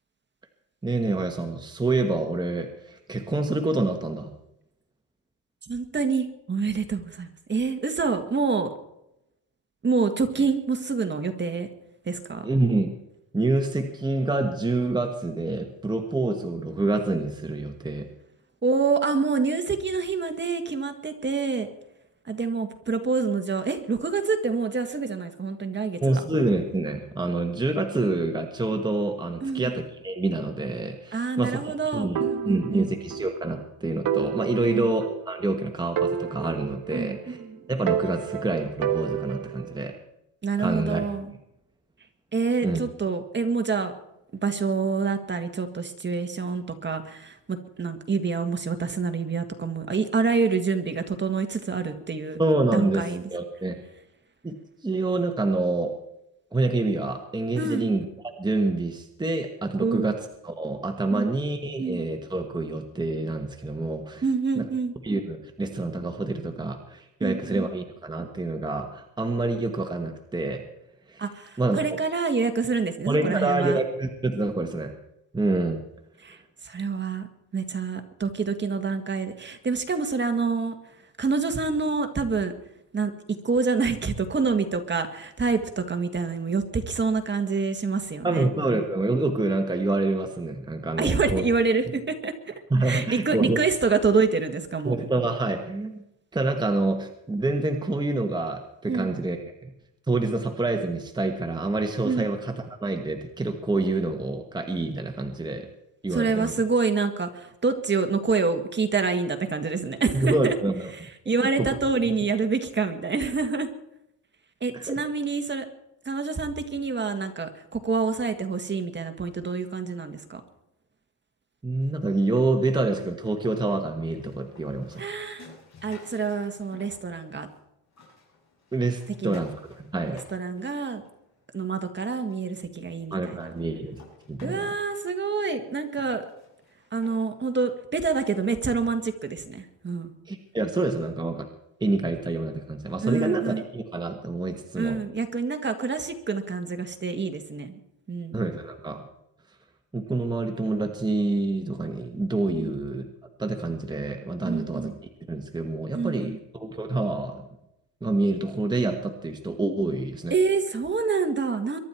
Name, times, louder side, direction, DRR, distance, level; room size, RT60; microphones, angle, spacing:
voice 1, 0.8-4.3 12.4-12.9 13.3-18.1 26.0-37.4 37.7-40.0 40.6-41.0 42.6-42.8 52.4-53.0 53.3-53.8 54.4-54.6 54.8-55.9 56.5-58.1 58.4-60.2 60.4-64.2 64.6-64.7 65.0-70.6 71.1-71.2 71.6-71.8 73.1-74.9 75.3-75.8 88.2-91.4 92.7-93.6 94.8-96.0 96.3-99.4 99.6-99.7 100.1-105.7 106.0-106.5 110.1-110.9 111.4-111.7 114.7-114.9 121.6-125.1 128.7-130.2 133.1-134.0 134.3-134.7 140.3-141.5 141.8-145.0 148.3-149.0 149.9-153.1 153.4-154.9 155.3-157.4 158.0-160.3, right 2 dB, 10° right, 5 dB, 1.4 m, -27 dB
voice 2, 5.6-8.7 9.8-11.7 12.1-12.5 18.6-21.7 22.3-26.2 29.4-29.7 31.1-32.9 34.6-34.9 36.9-37.6 40.4-41.3 42.3-43.9 44.4-52.4 52.7-53.2 57.6-57.9 59.8-60.1 61.1-61.3 61.8-62.1 64.2-64.9 67.2-67.7 71.2-73.8 76.2-77.3 77.5-82.5 82.9-83.1 83.4-88.5 91.0-92.5 92.8-95.0 98.9-99.1 102.0-102.3 106.1-110.6 110.9-113.7 114.6-115.7 116.1-120.4 125.0-125.5 125.8-127.5 129.2-129.4 130.1-131.0 131.5-133.5 134.4-136.3 136.9-140.2 143.0-143.6 144.8-147.8 148.1-148.4 152.6-152.8 154.4-155.0 155.9-156.4 160.3-161.8, right 4 dB, 25° right, 7 dB, 1.7 m, -27 dB
sound 1, 32.2-33.3 33.6-33.7 34.1-35.6 36.0-37.4 37.9-39.7, right 8 dB, 50° right, 1.3 m, -29 dB
Auto Rickshaw - Getting In Getting Out Getting In, 123.9-127.6 127.9-131.6 132.3-132.4 132.8-132.9 133.2-137.5, left 3 dB, 40° left, 6.7 m, -54 dB
23.5 x 12.0 x 4.5 m, 0.82 s
cardioid pair, 125°, 42 cm